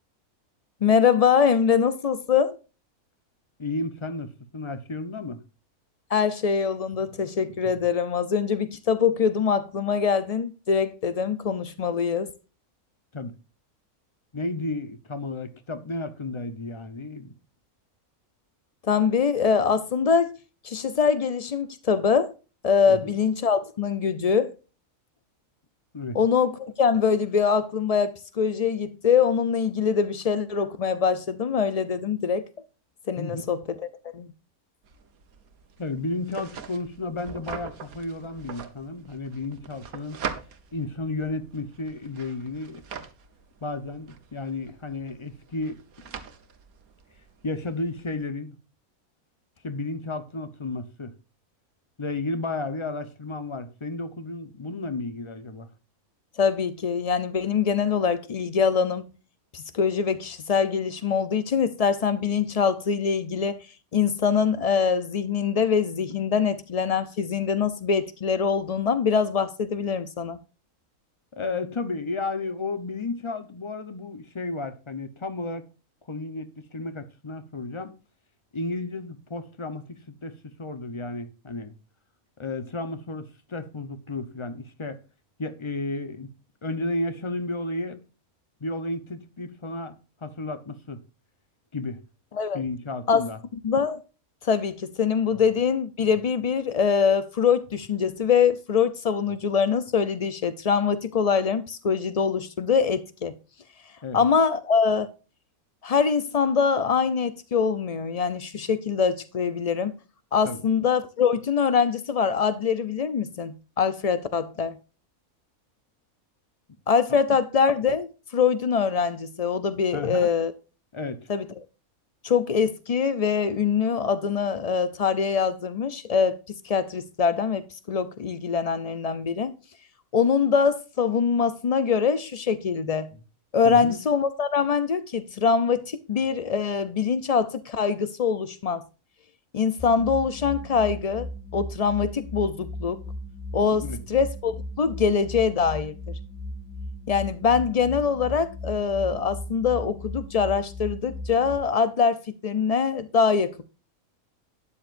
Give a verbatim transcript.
Merhaba Emre, nasılsın? İyiyim, sen nasılsın? Her şey yolunda mı? Her şey yolunda, teşekkür ederim. Az önce bir kitap okuyordum, aklıma geldin. Direkt dedim konuşmalıyız. Tabii. Neydi tam olarak? Kitap ne hakkındaydı yani? Tam bir e, aslında kişisel gelişim kitabı, Hı e, hı. Bilinçaltının Gücü. Evet. Onu okurken böyle bir aklım bayağı psikolojiye gitti. Onunla ilgili de bir şeyler okumaya başladım. Öyle dedim direkt Hı seninle hı. sohbet edelim. Tabii bilinçaltı konusuna ben de bayağı kafa yoran bir insanım. Hani bilinçaltının insanı yönetmesi ile ilgili bazen yani hani eski yaşadığın şeylerin işte bilinçaltına atılması ile ilgili bayağı bir araştırmam var. Senin de okuduğun bununla mı ilgili acaba? Tabii ki. Yani benim genel olarak ilgi alanım psikoloji ve kişisel gelişim olduğu için istersen bilinçaltı ile ilgili insanın e, zihninde ve zihinden etkilenen fiziğinde nasıl bir etkileri olduğundan biraz bahsedebilirim sana. Ee, tabii yani o bilinçaltı bu arada bu şey var hani tam olarak konuyu netleştirmek açısından soracağım. İngilizcesi post travmatik stres disorder yani hani e, travma sonrası stres bozukluğu falan işte ya- e, önceden yaşadığın bir olayı bir olayın tetikleyip sana hatırlatması gibi Evet. bilinçaltında. Aslında tabii ki senin bu dediğin birebir bir e, Freud düşüncesi ve Freud savunucularının söylediği şey, travmatik olayların psikolojide oluşturduğu etki. Evet. Ama her insanda aynı etki olmuyor. Yani şu şekilde açıklayabilirim. Tabii. Aslında Freud'un öğrencisi var. Adler'i bilir misin? Alfred Adler. Alfred Adler de Freud'un öğrencisi. O da bir Aha, e, evet. tabii tabii çok eski ve ünlü adını e, tarihe yazdırmış e, psikiyatristlerden ve psikolog ilgilenenlerinden biri. Onun da savunmasına göre şu şekilde. Hı hı. Öğrencisi olmasına rağmen diyor ki travmatik bir e, bilinçaltı kaygısı oluşmaz. İnsanda oluşan kaygı, o travmatik bozukluk, o Evet. stres bozukluğu geleceğe dairdir. Yani ben genel olarak e, aslında okudukça, araştırdıkça Adler fikrine daha yakın.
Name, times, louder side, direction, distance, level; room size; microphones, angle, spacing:
voice 1, 0.8-2.6 6.1-12.3 18.8-20.4 20.6-22.3 22.6-24.5 26.1-32.4 33.1-33.6 34.0-34.3 56.4-59.0 59.5-63.7 63.9-70.4 92.3-92.6 93.1-93.3 93.6-94.0 94.4-103.4 104.1-105.1 105.8-109.9 110.3-114.8 116.9-120.5 121.3-121.5 122.2-129.5 130.1-133.1 133.5-138.8 139.5-141.3 141.5-143.0 143.5-146.2 147.1-153.6, left 6 dB, 75° left, 0.3 m, -23 dB
voice 2, 3.6-5.4 13.1-13.3 14.3-17.3 22.9-23.2 25.9-26.2 33.2-33.5 35.8-40.2 40.7-42.8 43.6-45.8 46.0-46.1 47.4-48.6 49.6-51.1 52.0-55.7 71.3-75.7 76.1-77.9 78.5-81.7 82.4-85.0 85.4-86.3 86.6-88.0 88.6-89.9 90.2-91.0 91.7-92.0 92.5-93.4 104.0-104.2 110.4-110.6 117.1-117.2 119.9-120.3 120.9-121.3 133.6-134.0 143.7-144.0, left 2 dB, 25° left, 0.8 m, -33 dB
sound 1, 34.8-48.3, right 6 dB, 75° right, 1.5 m, -42 dB
sound 2, 139.8-151.6, left 1 dB, ahead, 1.8 m, -36 dB
12.5 x 9.9 x 2.6 m
omnidirectional pair, 1.5 m